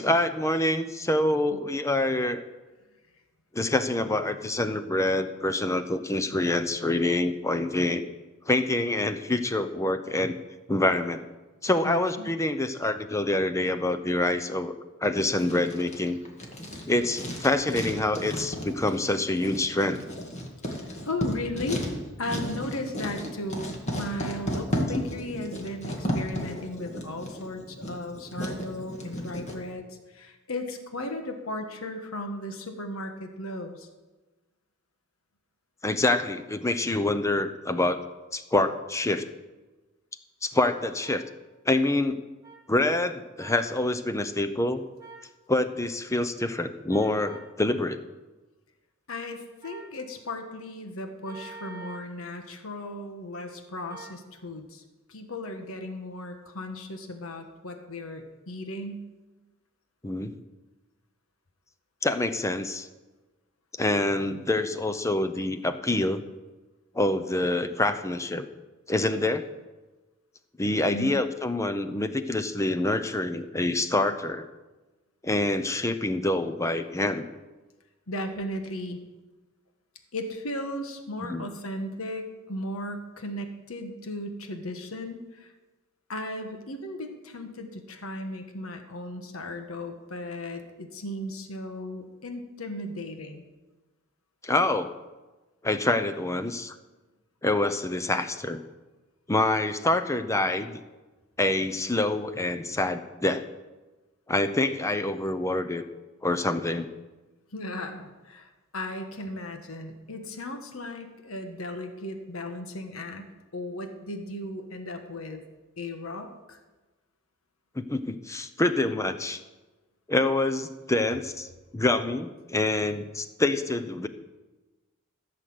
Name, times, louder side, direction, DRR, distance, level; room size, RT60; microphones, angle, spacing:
voice 1, 0.0-2.4 3.5-8.1 8.5-10.4 10.7-11.3 11.6-14.7 15.0-16.2 16.9-20.0 35.8-38.0 38.3-39.2 40.4-41.2 41.6-42.2 42.7-44.8 45.5-48.0 60.0-60.3 62.0-62.9 63.8-66.2 66.9-68.5 68.9-69.5 70.6-74.4 75.2-77.3 81.2-81.4 94.4-94.9 95.6-96.8 97.4-98.6 99.3-100.8 101.4-103.4 104.3-105.8 106.2-106.9 117.8-119.4 120.1-121.5 121.7-124.1, left 2 dB, 15° left, 10 dB, 0.7 m, -26 dB
voice 2, 11.8-12.3 20.7-20.8 21.1-21.8 22.2-33.9 49.1-54.8 55.1-59.0 70.9-71.2 78.1-79.0 80.1-85.5 86.1-93.4 107.5-115.4 115.8-116.6, left 1 dB, 80° left, 6 dB, 1.3 m, -36 dB
Writing, 15.2-29.6, equal, 35° left, 1.9 m, -34 dB
sound 1, 41.0-41.2 42.4-42.6 43.4-43.6 45.0-45.3 46.9-47.5 49.6-49.9 51.2-52.1 53.9-54.2, right 3 dB, 20° right, 2.4 m, -45 dB
15.0 x 6.6 x 7.7 m, 1.2 s
head